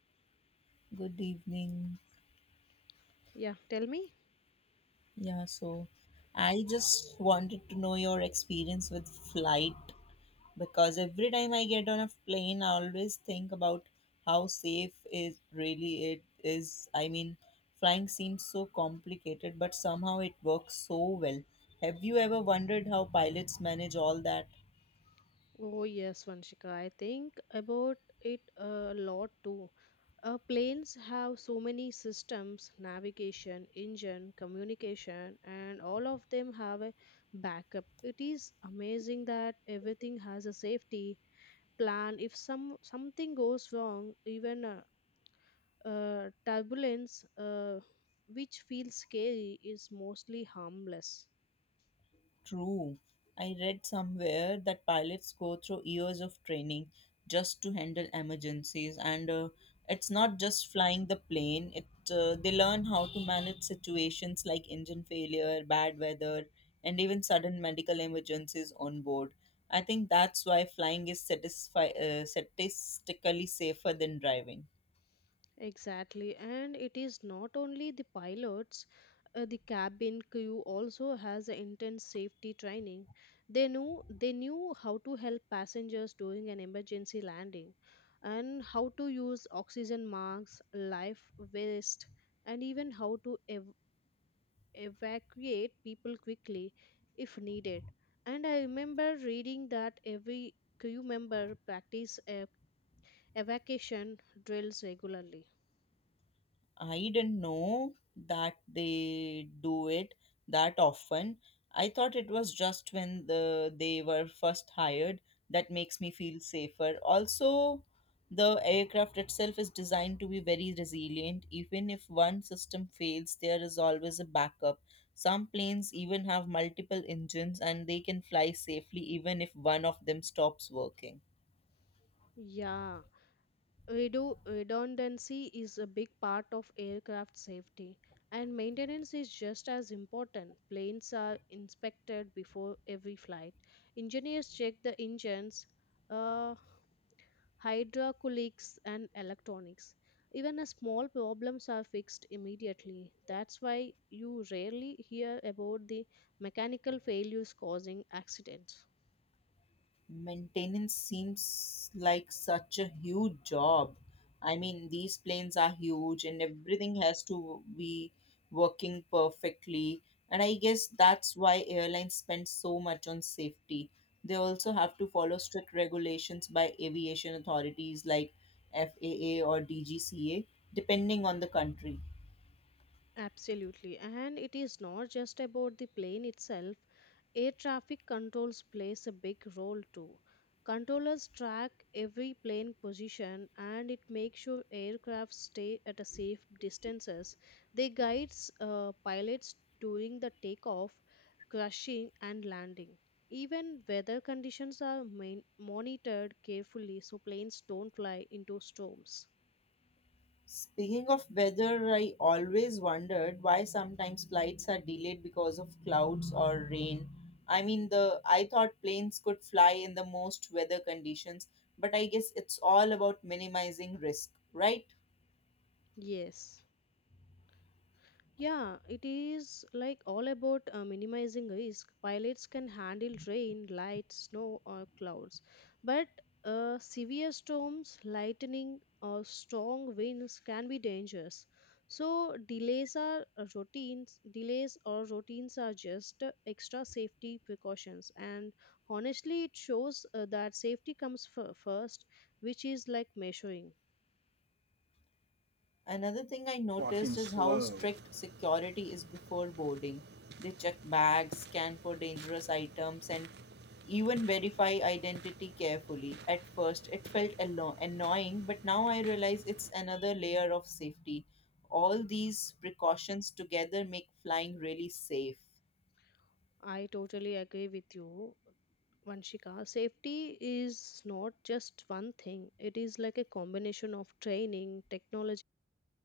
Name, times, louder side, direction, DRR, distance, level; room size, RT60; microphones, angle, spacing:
voice 1, 0.9-2.0 5.2-5.9 6.3-10.0 10.6-13.8 14.3-17.4 17.8-21.4 21.8-24.5 52.5-53.0 53.4-56.9 57.3-59.5 59.9-66.5 66.8-69.3 69.7-74.7 106.8-110.1 110.5-111.4 111.7-115.2 115.5-117.8 118.3-124.8 125.2-131.2 160.1-163.9 164.4-168.1 168.5-170.0 170.3-173.9 174.2-178.3 178.7-180.4 180.7-182.0 210.5-221.4 221.8-224.3 224.5-224.8 233.2-233.3 255.9-260.0 260.4-263.3 263.9-271.2 271.7-275.3, left 3 dB, 30° left, 0.9 m, -33 dB
voice 2, 3.3-4.1 25.6-29.9 30.2-44.8 45.8-47.9 48.3-51.3 75.6-92.1 92.5-93.7 94.7-96.9 97.2-97.8 98.3-100.5 100.8-102.5 103.0-104.2 104.5-105.4 132.4-133.3 133.9-137.9 138.3-145.7 146.1-146.8 147.2-147.3 147.6-149.9 150.3-158.8 183.2-190.4 190.7-199.5 199.8-203.0 203.3-209.3 226.0-226.6 228.0-236.1 236.4-253.7 276.6-278.3 279.1-285.4, left 4 dB, 50° left, 0.4 m, -39 dB
sound 1, 256.8-269.7, right 2 dB, 55° right, 1.5 m, -45 dB
open air
head